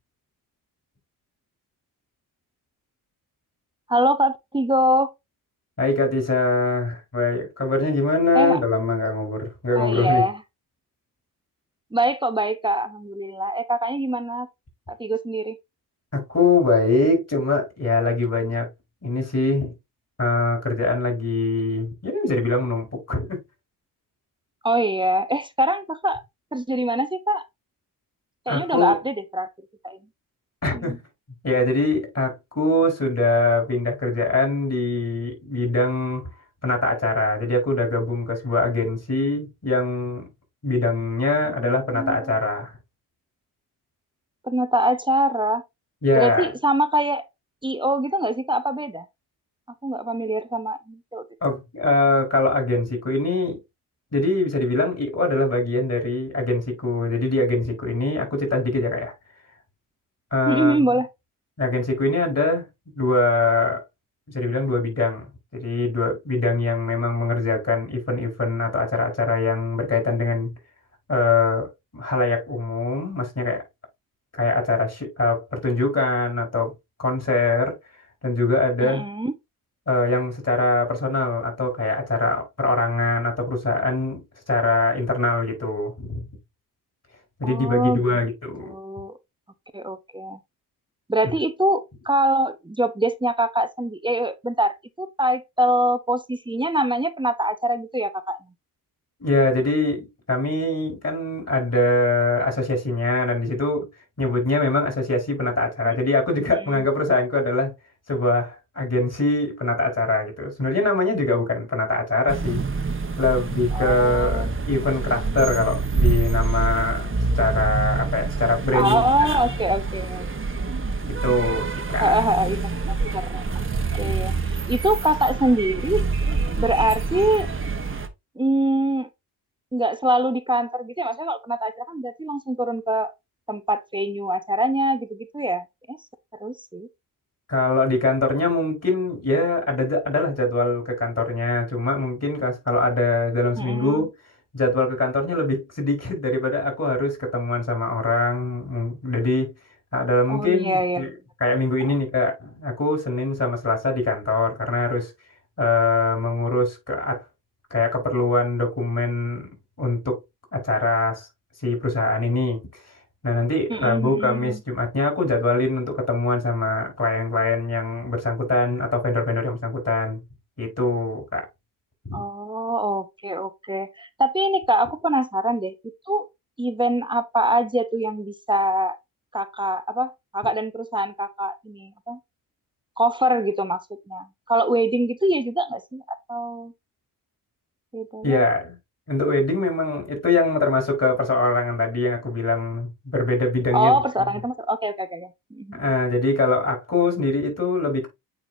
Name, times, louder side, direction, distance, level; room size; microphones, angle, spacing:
voice 1, 3.9-5.1 8.3-8.6 9.8-10.3 11.9-14.5 15.0-15.5 24.6-26.2 26.5-27.4 28.5-29.5 29.8-30.0 30.7-31.0 41.4-42.3 44.4-45.6 46.2-47.3 47.6-49.1 49.8-51.2 60.5-61.1 78.8-79.3 87.4-88.2 88.7-89.1 89.7-90.4 91.1-98.4 106.6-106.9 113.7-114.5 118.7-120.3 122.0-122.7 123.1-123.4 123.9-126.1 126.6-127.5 128.4-129.1 129.7-133.1 133.5-136.0 136.4-136.9 143.6-144.0 150.3-151.1 163.7-164.6 172.1-175.7 176.1-176.3 176.6-179.0 179.3-182.2 183.0-183.8 184.1-186.0 186.3-186.7 187.9-188.4 193.7-195.8, right 1 dB, 10° right, 0.7 m, -23 dB
voice 2, 5.8-10.2 16.1-18.7 19.0-19.7 20.2-23.4 28.5-29.0 30.6-31.0 31.4-36.3 36.6-40.3 40.6-42.7 46.0-46.5 51.4-53.6 54.1-59.1 60.3-60.9 61.6-62.7 63.0-63.8 64.3-65.3 65.5-70.5 71.1-73.6 74.3-76.7 77.0-77.8 78.2-79.0 79.9-84.2 84.5-86.2 87.4-88.7 91.2-91.3 99.2-103.9 104.2-107.7 108.1-112.6 113.2-119.3 121.2-122.1 137.5-144.1 144.5-149.5 149.9-151.1 151.4-155.1 155.6-157.2 157.7-159.5 159.8-160.2 160.5-161.3 161.6-162.6 163.2-170.2 170.6-171.4 172.0-172.2 188.2-188.8 189.1-194.0 195.8-198.1, left 2 dB, 35° left, 4.6 m, -23 dB
sound 1, 112.3-128.1, right 4 dB, 30° right, 1.1 m, -26 dB
8.9 x 4.0 x 2.7 m
supercardioid pair, 55°, 43 cm